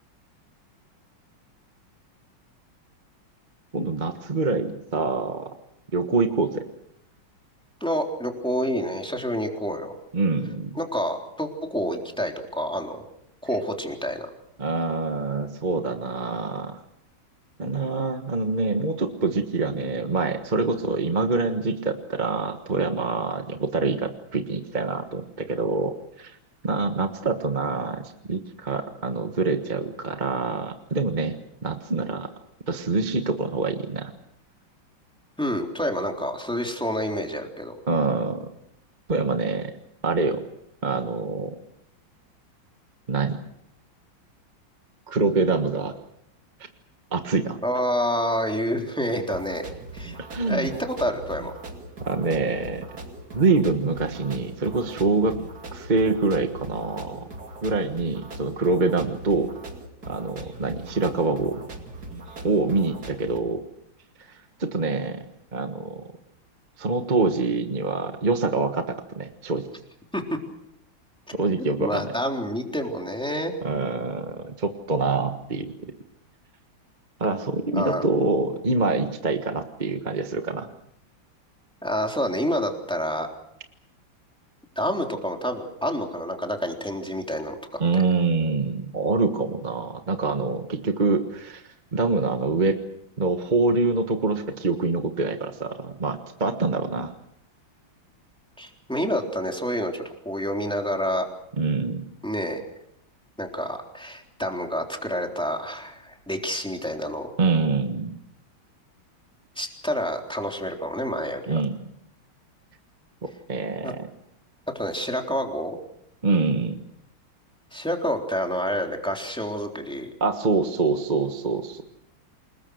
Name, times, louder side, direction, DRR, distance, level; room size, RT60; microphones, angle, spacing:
voice 1, 3.7-5.5 5.9-6.6 10.1-10.8 14.6-16.8 17.6-26.4 26.6-31.4 31.6-32.3 32.7-34.1 37.9-38.5 39.1-39.7 40.0-40.4 40.8-41.5 43.1-43.4 45.1-45.9 47.1-47.6 50.2-50.7 52.1-52.8 53.3-55.4 55.7-57.3 57.6-59.5 60.1-61.7 62.4-63.6 64.6-65.2 65.5-66.0 66.8-69.7 71.3-72.1 73.6-75.9 77.2-80.7 87.8-91.6 91.9-92.8 93.2-97.1 101.6-102.0 107.4-108.1 111.5-111.8 113.2-114.1 116.2-116.8 120.2-121.8, right 3 dB, 25° right, 6 dB, 1.4 m, -25 dB
voice 2, 7.8-10.0 10.7-13.0 13.4-14.3 35.4-37.8 47.6-50.2 50.5-51.5 70.1-70.4 71.6-73.6 77.7-78.1 81.8-83.3 84.8-87.6 87.9-88.0 98.6-101.3 102.2-102.6 103.4-107.3 109.6-111.6 113.8-113.9 114.7-115.8 117.7-120.1, equal, ahead, 2 dB, 3.6 m, -28 dB
sound 1, 49.3-63.4, right 2 dB, 50° right, 3.1 m, -40 dB
28.5 x 20.0 x 6.6 m, 0.76 s
omnidirectional pair, 2.2 m